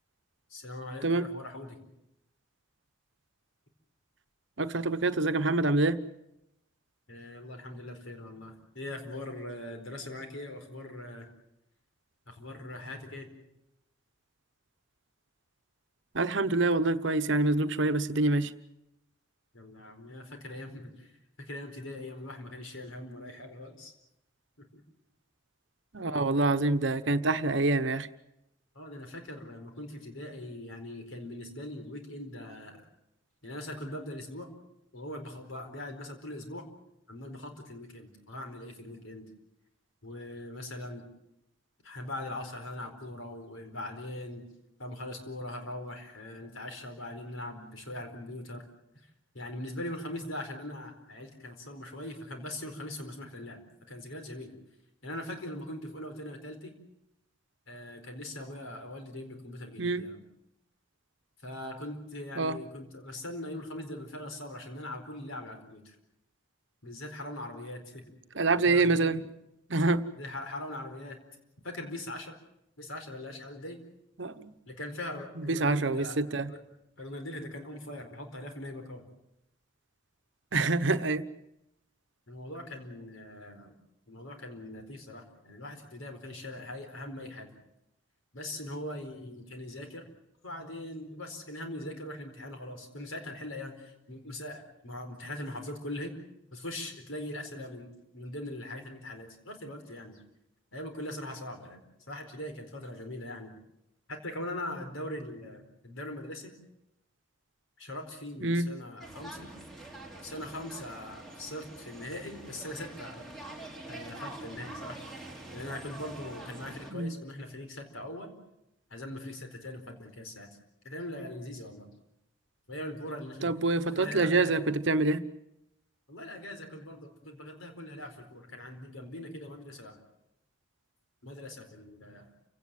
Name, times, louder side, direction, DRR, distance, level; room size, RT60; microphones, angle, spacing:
voice 1, 0.5-1.8 7.1-11.3 12.3-13.3 19.5-21.1 21.4-23.9 24.6-24.8 28.7-32.8 33.4-34.5 34.9-36.6 37.1-39.3 40.0-41.0 41.8-44.5 44.8-48.6 49.3-53.6 53.9-54.5 55.0-56.7 57.7-60.2 61.4-66.0 66.8-68.0 68.7-69.2 70.2-71.2 71.6-72.3 72.8-73.8 74.7-76.1 76.5-76.6 77.0-79.1 82.3-83.8 84.1-87.5 88.3-90.1 90.4-96.2 96.5-100.2 100.7-101.8 102.1-103.6 104.1-106.5 107.8-109.5 110.2-113.3 113.9-115.1 115.5-118.3 118.9-120.5 120.8-121.9 122.7-123.5 123.9-124.7 126.1-130.0 131.2-132.3, left 1 dB, 80° left, 6 dB, 4.5 m, -41 dB
voice 2, 4.6-6.0 16.1-18.5 25.9-28.1 59.8-60.0 62.4-62.6 68.3-69.2 69.7-70.0 74.2-74.5 75.4-76.5 80.5-81.3 108.4-108.7 116.9-117.1 123.4-125.3, right 2 dB, 60° right, 11 dB, 1.0 m, -26 dB
sound 1, 109.0-116.9, right 1 dB, ahead, 3.8 m, -45 dB
29.0 x 17.5 x 7.7 m, 0.85 s
head